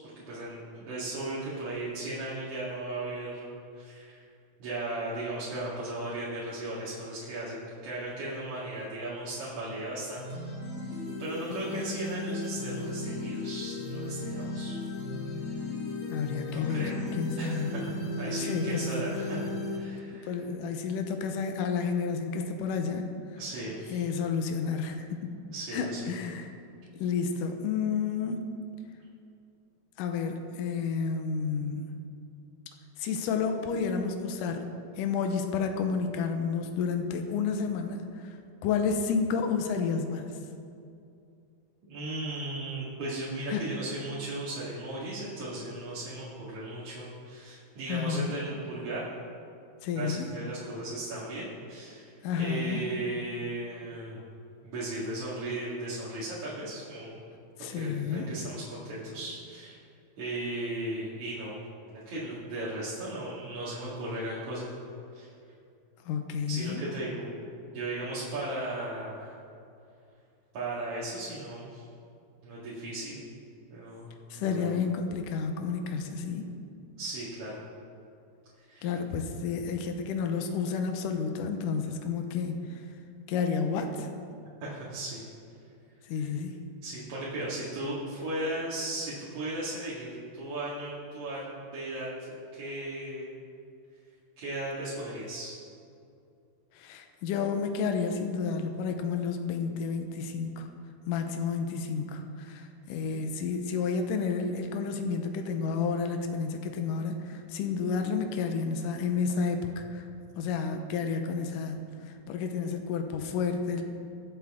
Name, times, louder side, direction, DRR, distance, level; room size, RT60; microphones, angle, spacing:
voice 1, 0.3-4.2 4.6-10.2 10.9-14.8 15.5-15.6 16.5-17.0 17.4-20.4 23.4-24.0 25.5-26.1 41.9-49.0 50.0-54.2 54.6-57.1 57.7-59.8 60.2-61.6 61.9-64.7 65.1-65.3 66.5-67.3 67.6-69.4 70.5-71.9 72.4-73.2 73.7-74.1 74.3-74.8 77.0-77.6 78.7-78.9 84.6-85.2 86.1-86.3 86.8-90.1 90.3-93.3 94.4-95.5, right 2 dB, 60° right, -9 dB, 3.3 m, -36 dB
sound 1, 10.2-19.8, left 2 dB, 45° left, 2.4 m, -35 dB
voice 2, 11.5-11.8 16.1-17.7 18.4-18.7 20.2-23.1 23.9-25.3 25.7-26.5 26.9-28.5 30.0-31.9 33.0-34.6 35.0-38.3 38.6-40.4 43.5-43.6 47.9-48.3 49.8-50.3 52.2-52.8 57.6-58.3 66.1-66.8 74.3-76.5 78.8-82.8 83.3-84.1 86.1-86.5 96.8-100.7 101.1-110.0 110.4-113.8, left 5 dB, 75° left, 5 dB, 2.4 m, -31 dB
23.5 x 8.1 x 3.7 m, 2.5 s
omnidirectional pair, 3.9 m